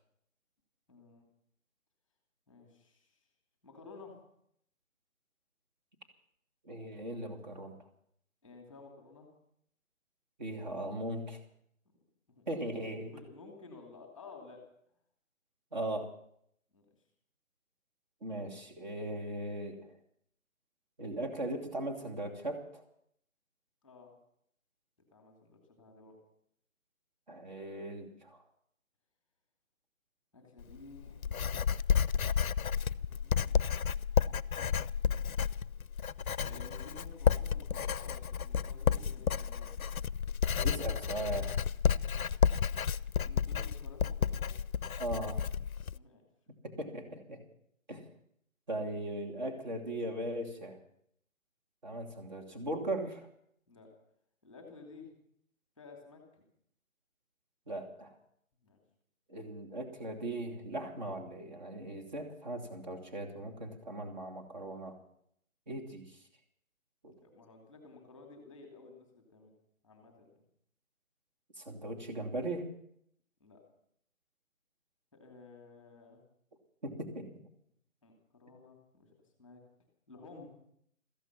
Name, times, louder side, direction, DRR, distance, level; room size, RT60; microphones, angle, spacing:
voice 1, 0.9-1.2 2.5-3.2 3.6-4.2 8.4-9.3 12.3-12.7 13.1-14.6 16.7-16.9 23.8-24.1 25.1-26.2 30.3-31.5 32.9-33.6 36.4-39.8 42.7-44.6 45.9-46.2 53.7-53.9 54.4-55.1 55.8-56.4 58.6-58.8 67.2-69.5 69.8-70.3 73.4-73.6 75.1-76.2 78.0-79.1 79.4-79.6 80.1-80.5, left 3 dB, ahead, 2 dB, 2.3 m, -53 dB
voice 2, 6.6-7.7 10.4-11.4 12.5-13.1 15.7-16.1 18.2-19.8 21.0-22.8 27.3-28.4 40.6-41.6 45.0-45.5 46.6-47.4 47.9-48.0 48.7-50.8 51.8-53.2 57.7-58.1 59.3-64.9 65.7-66.1 67.0-67.1 71.6-72.6 76.8-77.3, right 1 dB, 35° right, 3 dB, 2.7 m, -38 dB
Writing, 30.6-46.0, left 7 dB, 85° left, 0.7 m, -31 dB
16.5 x 14.5 x 6.0 m, 0.71 s
figure-of-eight pair, 175°, 41 cm